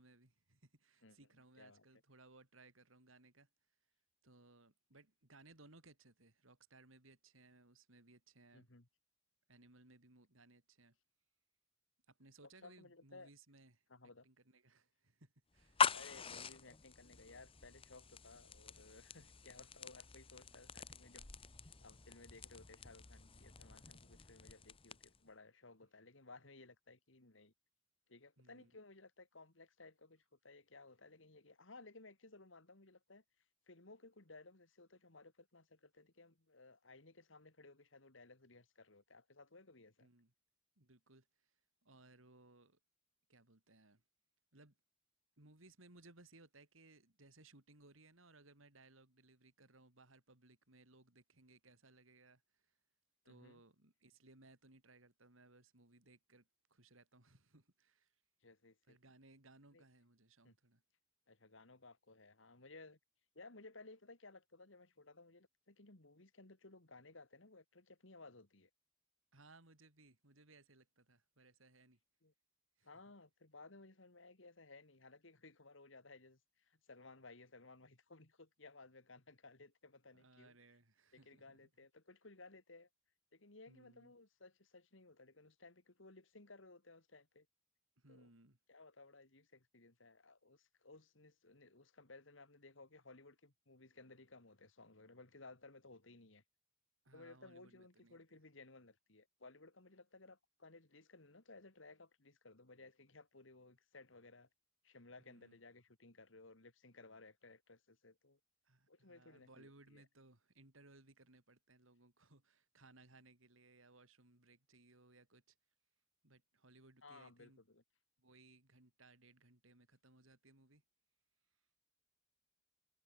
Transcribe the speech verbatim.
मैं अभी सीख रहा हूँ मैं क्या आजकल, बात है। थोड़ा बहुत ट्राई कर रहा हूँ गाने का। तो बट गाने दोनों के अच्छे थे, रॉकस्टार में भी अच्छे हैं, उसमें भी अच्छे हैं, हम्म। एनिमल में भी मु- गाने अच्छे हैं। आपने सोचा है रॉकस्टार कभी तो मुझे लगता है। मूवीज में हाँ हाँ, बताओ। एक्टिंग करने का? अरे मूवी में एक्टिंग करने का यार पहले शौक तो था, और क्या बताऊँ, हर कोई सोचता है स्टार्टिंग में जब हम फिल्में देख रहे होते हैं, शाहरुख खान की या सलमान खान की कुछ फिल्में जब देखी होती है तो बड़ा शौक होता है, लेकिन बाद में ये लगता है कि नहीं। ठीक है, पता नहीं हम्म, क्यों मुझे लगता है कॉम्प्लेक्स टाइप का कुछ होता है या क्या होता है, लेकिन ये कि हाँ, लेकिन मैं एक चीज़ जरूर मानता हूँ, मुझे लगता है फिल्मों के कुछ डायलॉग्स ऐसे होते हैं जो हमारे ऊपर इतना असर करते थे कि हम अ, आईने के सामने खड़े होकर शायद वो डायलॉग्स रिहर्स कर रहे होते हैं। आपके साथ हुआ है कभी ऐसा? हम्म, बिल्कुल। और वो क्या बोलते हैं, मतलब मूवीज में मुझे बस ये होता है कि जैसे शूटिंग हो रही है ना, और अगर मैं डायलॉग डिलीवरी कर रहा हूँ बाहर पब्लिक में, लोग देखेंगे कैसा लगेगा। तो हम्म। इसलिए मैं तो नहीं ट्राई करता, मैं बस मूवी देख कर खुश रहता हूँ। जैसे पर सेम। गाने गानों नहीं। का है मुझे शौक थोड़ा। अच्छा, गानों का आपको है? हाँ, मुझे यार मुझे पहले ही पता है क्या लगता था, जब मैं छोटा था मुझे लगता था कि जो मूवीज के अंदर जो लोग गाने गाते हैं ना वो एक्टर की अपनी आवाज होती है। हाँ, मुझे भी मुझे भी ऐसे लगता था, पर ऐसा है नहीं। हाँ, फिर बाद में मुझे समझ में आया कि ऐसा है नहीं, हालांकि कभी कभार हो जाता है, जैसे सलमान भाई है, सलमान भाई तो अपनी खुद की आवाज में गाना गा लेते हैं, पता नहीं क्यों, अरे लेकिन गा लेते हैं, तो कुछ कुछ गा लेते हैं। लेकिन ये है कि मतलब हम्म, वो सच सच नहीं होता, लेकिन उस टाइम पे क्योंकि वो लिपसिंग कर रहे होते हैं उस टाइम पे, तो हम्म, क्या बता, बड़ा अजीब सा एक्सपीरियंस है। अ, उस उस निस- नि- उस कंपैरिजन में आपने देखा हो कि हॉलीवुड की मूवीज के अंदर ही कम होते हैं सॉन्ग्स वगैरह, बल्कि ज्यादातर में तो होते ही नहीं है। तो मुझे हाँ, लगता है वो हॉलीवुड चीज़ में तो उनकी नहीं थोड़ी है। फिर भी जेन्युइन लगती है। बॉलीवुड का मुझे लगता है अगर आप गाने रिलीज करने ना तो एज अ ट्रैक आप रिलीज कर दो, बजाय इसके कि आप पूरे वो सेट वगैरह शिमला के अंदर ले हम्म, जाके शूटिंग कर रहे हो और लिपसिंग करवा रहे हो एक्टर एक्ट्रेसेस से, तो वो चीज़ मुझे थोड़ी हाँ, नकली बॉलीवुड लगती में है। तो इंटरवल भी करने पड़ते हैं लोगों को खाना खाने के लिए, या वॉशरूम ब्रेक चाहिए हो या कुछ। बट हॉलीवुड की हाँ आई थिंक बिल्कुल बिल्कुल। वही घंटा डेढ़ घंटे में ख़त्म हो जाती है मूवी।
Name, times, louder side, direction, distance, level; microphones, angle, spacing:
voice 1, 0.0-3.5 4.2-8.7 9.5-11.0 12.1-13.9 14.2-15.8 28.4-28.7 40.0-40.3 40.8-41.5 41.8-42.8 43.3-44.0 44.5-44.8 45.4-52.7 53.2-58.1 58.9-60.8 69.3-72.0 72.8-72.9 80.1-81.7 83.7-84.1 88.0-88.6 97.0-98.2 105.3-105.6 108.6-115.6 116.2-117.6 118.2-120.8, right 2 dB, 80° right, 4.1 m, -65 dB
voice 2, 8.5-8.9 12.4-13.3 13.9-14.3 15.9-21.2 21.8-27.5 28.1-33.2 33.7-40.1 53.3-53.6 58.4-59.0 59.7-59.8 60.4-60.6 61.3-63.0 63.3-68.7 72.2-72.3 72.8-80.6 81.1-82.9 83.3-87.5 88.1-88.3 88.7-96.4 97.1-104.5 104.8-108.4 108.9-110.0 117.0-117.8, left 3 dB, 65° left, 2.4 m, -59 dB
sound 1, 15.6-25.3, left 6 dB, 25° left, 1.1 m, -43 dB
head